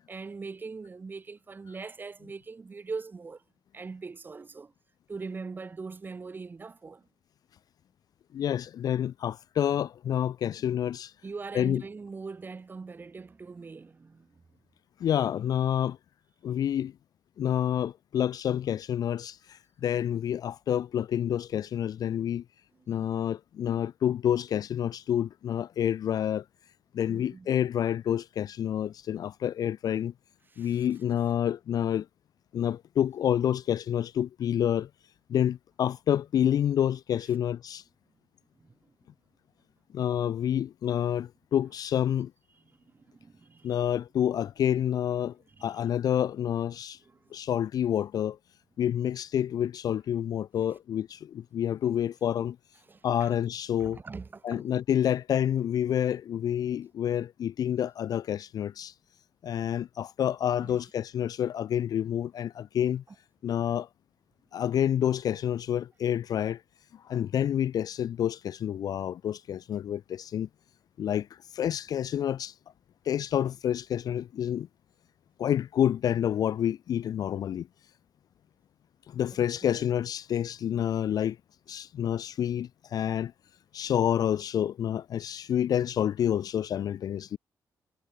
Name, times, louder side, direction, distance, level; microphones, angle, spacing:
voice 1, 0.1-3.4 3.7-4.7 5.1-7.1 11.2-14.3 22.8-22.9 27.1-27.5 30.5-30.9 38.6-38.7 42.9-43.7 45.6-45.8 47.0-47.3 52.9-53.3 53.8-54.6 60.6-60.8 79.4-79.9, right 4 dB, 25° right, 1.6 m, -41 dB
voice 2, 8.3-11.1 11.5-11.8 15.0-16.0 16.4-16.9 17.4-22.4 22.9-26.4 26.9-30.1 30.6-32.1 32.5-34.9 35.3-37.8 39.9-42.3 43.6-45.4 45.6-47.0 47.3-48.4 48.8-52.6 53.0-54.0 54.4-58.9 59.4-63.0 63.4-63.9 64.5-66.6 67.0-70.5 71.0-71.3 71.5-72.5 73.1-74.7 75.4-77.7 79.1-81.4 81.7-83.3 83.7-87.4, left 10 dB, 55° left, 0.3 m, -28 dB
wide cardioid pair, 155°, 8 cm